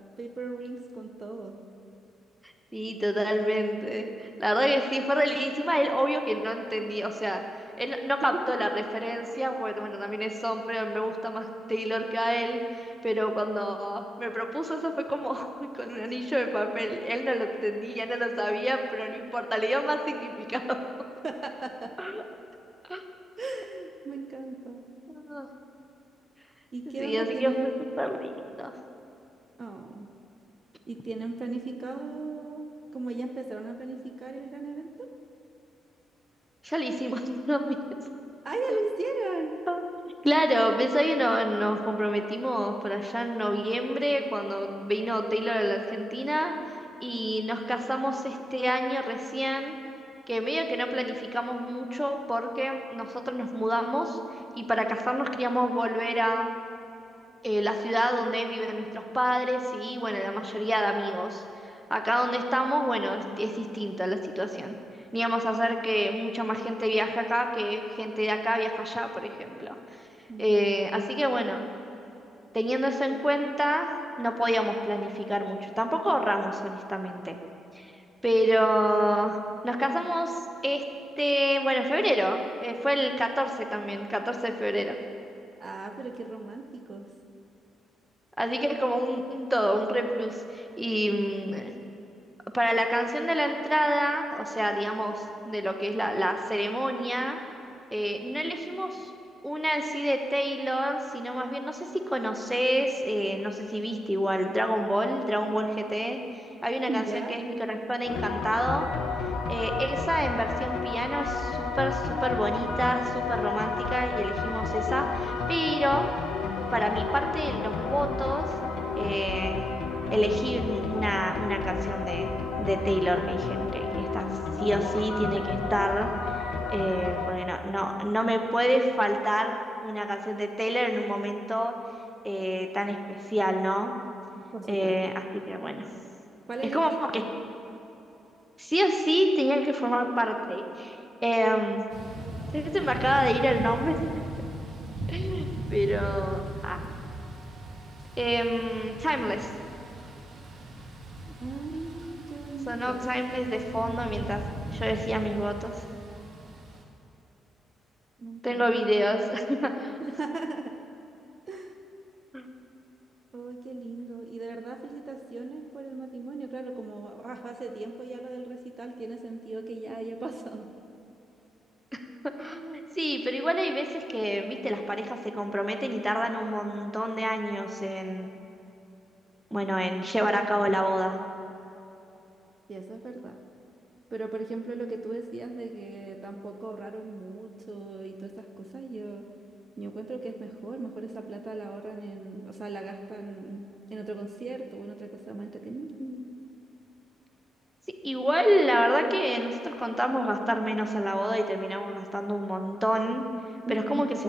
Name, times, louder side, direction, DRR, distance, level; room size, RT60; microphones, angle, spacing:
voice 1, 0.2-1.6 21.2-21.9 23.4-24.8 26.7-27.7 29.6-30.0 30.9-32.7 32.9-35.1 38.4-39.5 70.3-70.6 85.6-87.1 106.9-107.4 134.5-135.2 136.5-137.3 151.4-153.1 158.2-158.7 160.0-160.7 161.5-161.8 163.3-170.7 182.7-183.4 184.1-189.3 189.8-195.9 203.7-204.0, right 3 dB, 35° right, 5 dB, 0.8 m, -37 dB
voice 2, 2.4-7.4 7.8-20.8 22.0-22.2 22.9-23.0 25.1-25.5 26.9-28.7 36.6-37.8 39.7-39.8 40.2-46.5 47.0-49.8 50.3-54.2 54.5-56.5 57.4-61.4 61.9-64.7 65.1-69.8 70.4-71.6 72.5-73.9 74.2-77.4 77.8-77.9 78.2-80.3 80.6-80.9 81.2-85.0 88.4-91.7 92.5-95.2 95.4-97.4 97.9-99.0 99.4-108.9 109.5-116.1 116.7-118.5 119.0-119.7 120.1-122.3 122.6-124.3 124.6-126.1 126.7-131.8 132.2-133.9 134.7-135.9 136.6-137.2 138.6-141.0 141.2-141.8 142.5-144.0 145.1-146.8 148.2-149.5 152.7-154.4 154.7-155.7 158.4-159.9 162.3-162.5 169.9-170.0 171.9-172.0 172.4-178.3 179.5-181.2 196.0-196.2 198.0-203.2 203.7-204.1, equal, 5° right, 5 dB, 0.9 m, -28 dB
sound 1, 108.0-127.3, left 4 dB, 85° left, 1.0 m, -31 dB
Thunder / Rain, 141.9-156.8, right 1 dB, 65° right, 1.4 m, -38 dB
7.8 x 7.2 x 8.6 m, 3.0 s
cardioid pair, 90°, 0 cm